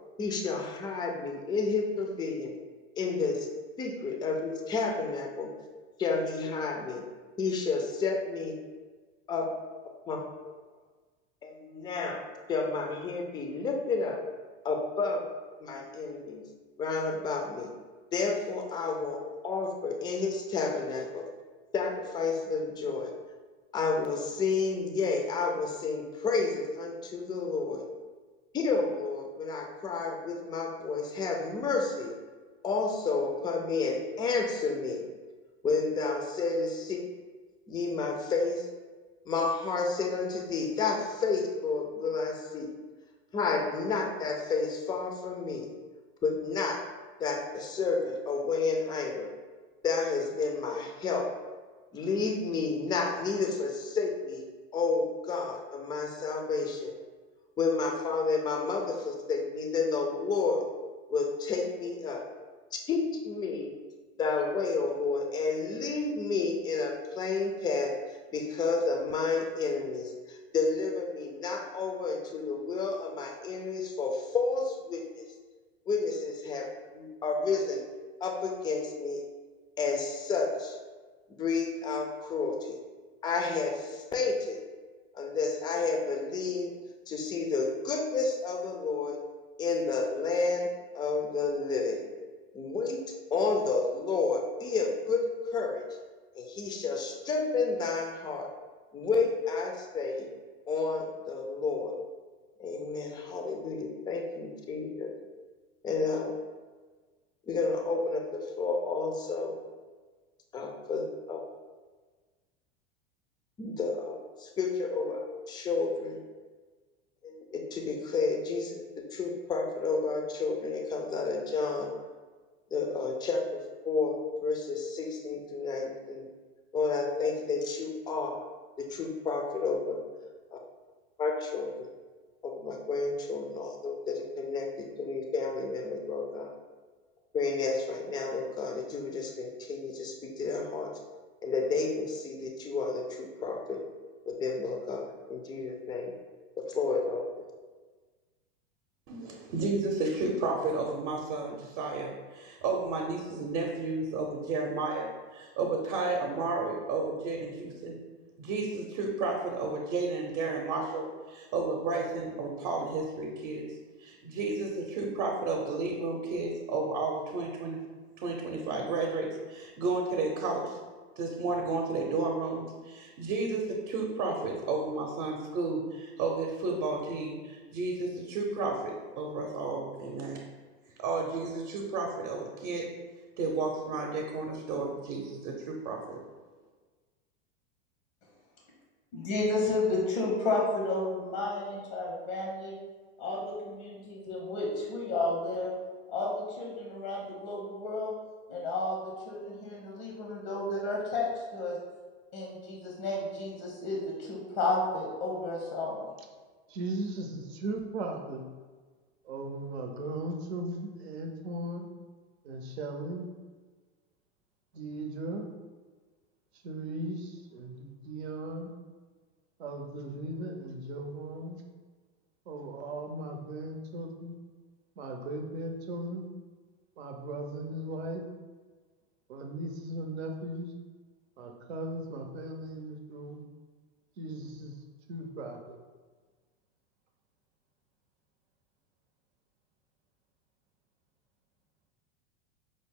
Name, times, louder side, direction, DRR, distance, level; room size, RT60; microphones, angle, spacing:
voice 1, 0.2-2.6 3.0-3.5 3.8-5.5 6.0-7.0 7.4-8.6 9.3-9.5 10.1-10.3 11.4-12.2 12.5-14.2 14.6-15.2 15.6-16.4 16.8-17.7 18.1-19.2 19.4-21.3 21.7-23.1 23.7-27.8 28.5-32.2 32.6-35.0 35.6-37.0 37.7-38.7 39.3-42.7 43.3-45.7 46.2-46.8 47.2-49.3 49.8-51.2 51.9-54.4 54.7-56.9 57.6-60.6 61.1-62.2 62.7-63.7 64.2-67.9 68.3-75.3 75.9-77.8 78.2-79.2 79.8-80.8 81.3-82.8 83.2-84.6 85.1-86.7 87.1-89.2 89.6-90.7 90.9-92.0 92.5-93.0 93.3-95.3 95.5-95.8 96.3-98.5 98.9-100.3 100.7-101.9 102.6-105.1 105.8-106.3 107.5-108.2 108.6-109.5 110.5-111.4 113.6-115.2 115.5-116.2 117.2-121.9 122.7-123.6 123.8-126.3 126.7-128.4 128.8-130.0 130.5-130.6 131.2-131.9 132.4-136.5 137.3-140.9 141.4-143.8 144.3-146.1 146.6-147.2, left 4 dB, 15° left, 3 dB, 0.3 m, -31 dB
voice 2, 149.1-158.0 158.4-163.6 164.0-167.8 168.2-170.8 171.2-180.4 181.0-182.9 183.4-186.2, right 3 dB, 55° right, 0 dB, 0.7 m, -32 dB
voice 3, 189.1-192.7 193.2-195.7 196.1-198.1 198.5-201.7 202.3-206.0, left 2 dB, 85° left, -2 dB, 1.1 m, -32 dB
voice 4, 206.7-208.4 209.2-211.9 212.4-213.3 214.7-215.5 216.6-218.7 219.6-221.6 222.5-224.3 225.0-226.3 227.0-228.2 229.3-230.7 231.4-233.4 234.2-234.7 235.1-235.8, right 1 dB, 90° right, 4 dB, 0.6 m, -37 dB
5.2 x 2.0 x 3.5 m, 1.4 s
hypercardioid pair, 115°, 31 cm